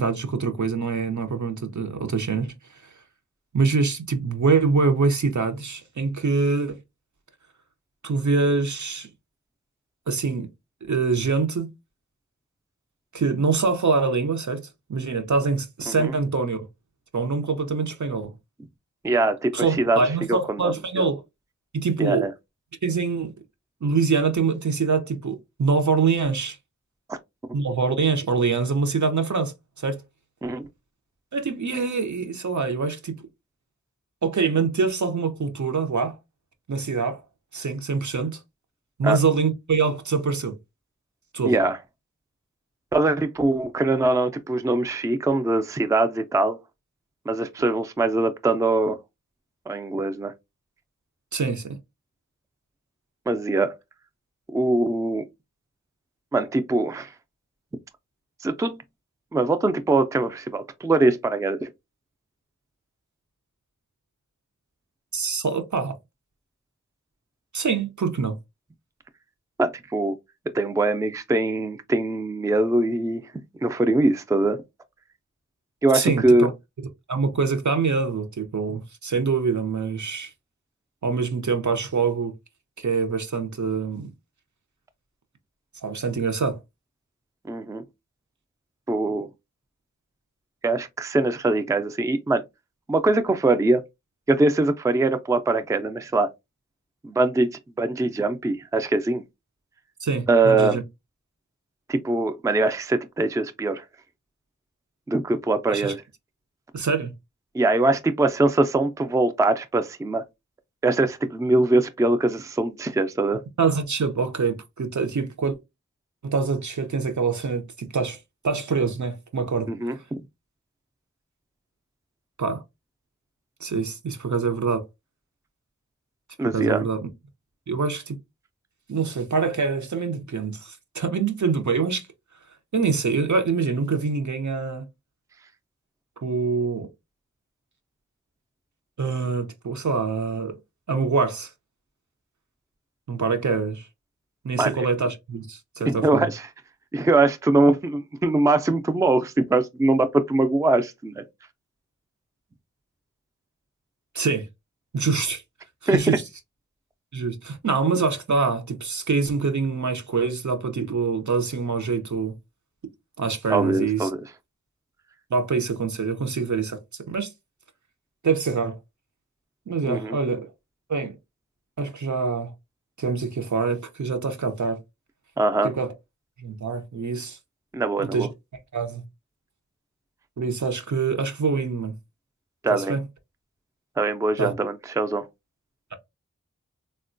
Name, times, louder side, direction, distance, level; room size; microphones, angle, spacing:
voice 1, 0.0-2.5 3.5-6.8 8.0-9.1 10.1-10.5 10.9-11.7 13.1-16.7 17.1-18.3 19.5-21.2 21.7-22.3 22.8-23.3 23.8-26.6 27.5-30.0 31.3-33.1 34.2-36.2 36.7-37.2 37.5-38.4 39.0-40.6 41.3-41.5 51.3-51.8 65.1-65.9 67.5-68.4 75.9-76.5 77.1-80.3 81.0-82.3 82.8-84.1 85.8-86.6 100.0-100.8 105.7-105.9 106.7-107.1 113.6-115.6 116.2-118.2 118.4-119.7 122.4-122.6 123.6-124.8 126.5-127.0 127.7-128.2 128.9-132.1 132.7-134.8 136.2-136.9 139.0-140.6 140.9-141.5 143.1-143.9 144.4-146.3 154.1-154.5 154.9-155.4 155.9-156.2 157.1-162.4 163.2-164.1 165.3-166.8 167.1-167.3 168.2-168.8 169.7-170.5 170.9-171.2 171.8-172.5 173.0-174.8 175.6-175.9 176.4-177.4 178.0-178.3 178.7-179.0 180.4-181.9 182.7-183.0 184.4-184.5, right 5 dB, 70° right, 0.6 m, -24 dB
voice 2, 19.0-20.0 20.3-21.0 22.0-22.3 27.1-27.2 30.4-30.7 39.0-39.2 41.4-41.8 42.9-46.6 47.3-49.0 49.7-50.3 53.3-53.7 54.5-55.3 56.3-57.1 58.4-58.8 59.3-61.7 69.6-70.1 70.5-73.2 73.6-74.6 75.8-76.5 87.5-87.8 88.9-89.3 90.6-92.4 92.9-93.8 94.3-96.3 97.0-99.2 100.3-100.8 101.9-103.8 105.1-106.0 107.5-110.2 110.8-113.4 119.7-120.2 126.4-126.9 144.6-144.7 145.9-146.5 146.9-151.2 155.9-156.2 163.5-164.3 169.9-170.2 175.4-175.7 177.7-178.3 182.6-182.9 184.0-185.2, right 2 dB, 10° right, 0.3 m, -22 dB
3.5 x 2.2 x 2.5 m
wide cardioid pair, 50°, 30 cm